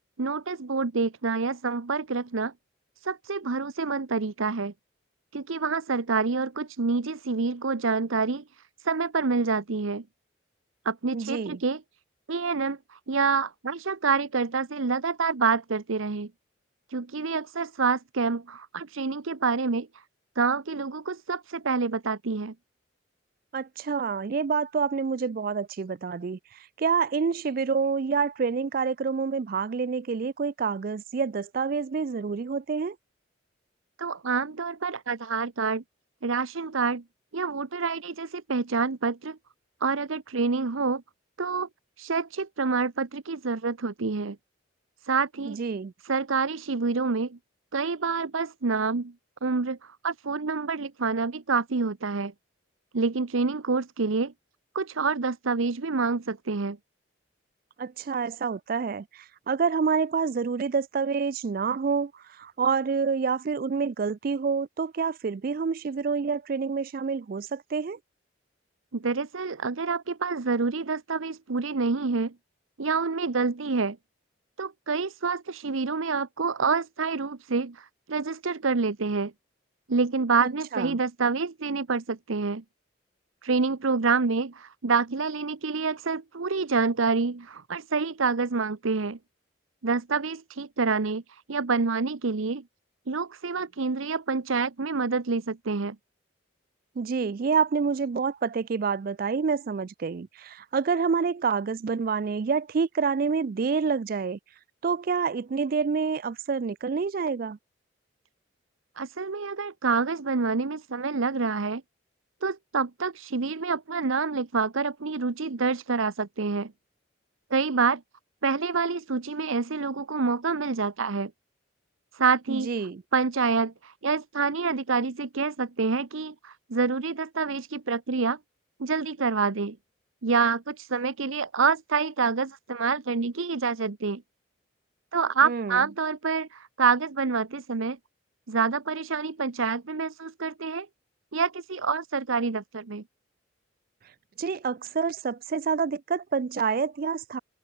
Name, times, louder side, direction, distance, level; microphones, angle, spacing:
voice 1, 0.2-2.5 3.0-4.7 5.3-8.4 8.8-10.0 10.8-11.8 12.3-16.3 16.9-20.0 20.4-22.5 34.0-35.8 36.2-37.0 37.3-39.4 39.8-41.0 41.4-41.7 42.0-44.4 45.0-45.6 46.0-47.4 47.7-49.1 49.4-52.3 52.9-54.3 54.7-56.8 68.9-72.3 72.8-74.0 74.6-79.3 79.9-82.6 83.4-89.2 89.8-92.6 93.1-96.0 109.0-111.8 112.4-116.7 117.5-118.0 118.4-121.3 122.1-122.7 123.1-128.4 128.8-129.8 130.2-134.2 135.1-138.0 138.5-140.9 141.3-143.0, right 4 dB, 90° right, 0.9 m, -27 dB
voice 2, 11.1-11.6 23.5-26.4 26.8-33.0 45.5-45.9 57.8-68.0 80.4-81.0 97.0-104.4 104.8-107.6 122.5-123.0 135.4-135.8 144.4-147.4, right 5 dB, 45° right, 0.3 m, -27 dB
head